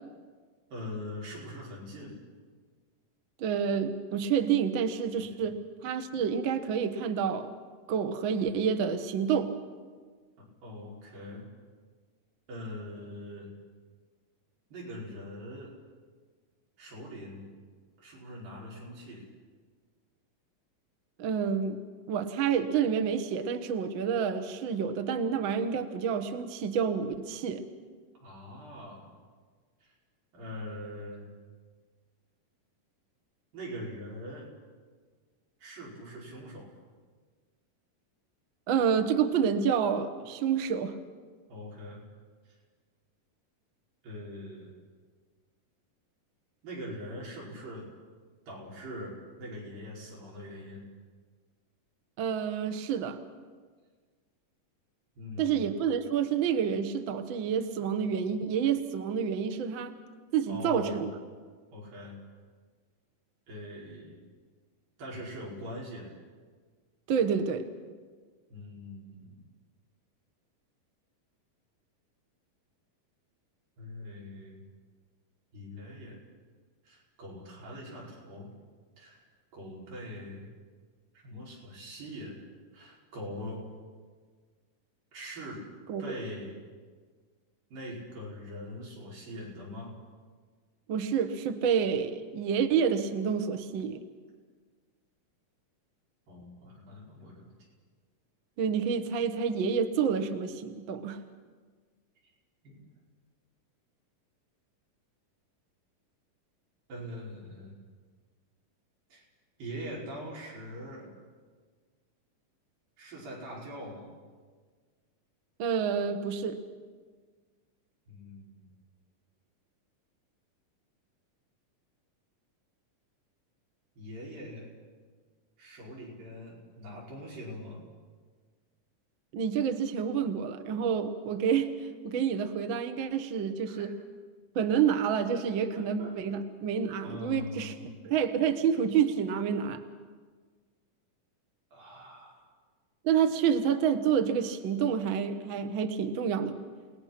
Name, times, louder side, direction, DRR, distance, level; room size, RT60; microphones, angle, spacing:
voice 1, 0.7-2.1 5.2-5.5 10.6-11.5 12.5-13.5 14.7-15.7 16.8-17.4 18.0-19.2 28.2-29.1 29.8-29.9 30.3-31.2 33.5-34.5 35.6-36.7 41.5-42.0 42.4-42.5 44.0-44.7 46.6-47.8 48.5-50.8 55.2-55.8 60.5-61.1 61.7-62.1 63.5-64.2 65.0-66.1 68.5-69.4 73.8-74.6 75.5-76.2 76.8-78.5 79.0-79.2 79.5-80.5 81.1-82.4 82.7-83.6 85.1-85.6 86.0-86.6 87.7-90.0 96.3-97.5 102.6-102.8 106.9-107.8 109.1-109.2 109.6-111.1 113.0-114.1 118.1-118.7 124.0-124.7 125.6-127.8 133.7-133.8 135.7-136.1 137.0-137.7 141.7-142.4, equal, 90° right, -4 dB, 6.8 m, -42 dB
voice 2, 3.4-7.5 7.9-9.5 21.2-21.8 22.1-27.6 38.7-40.9 52.2-53.2 55.4-59.9 60.3-61.1 67.1-67.7 85.9-86.0 90.9-94.0 98.6-101.2 115.6-116.6 129.3-131.7 132.0-133.9 134.5-137.7 138.0-139.8 143.0-146.5, right 7 dB, 60° right, 9 dB, 1.3 m, -28 dB
29.0 x 18.5 x 5.9 m, 1.5 s
omnidirectional pair, 3.9 m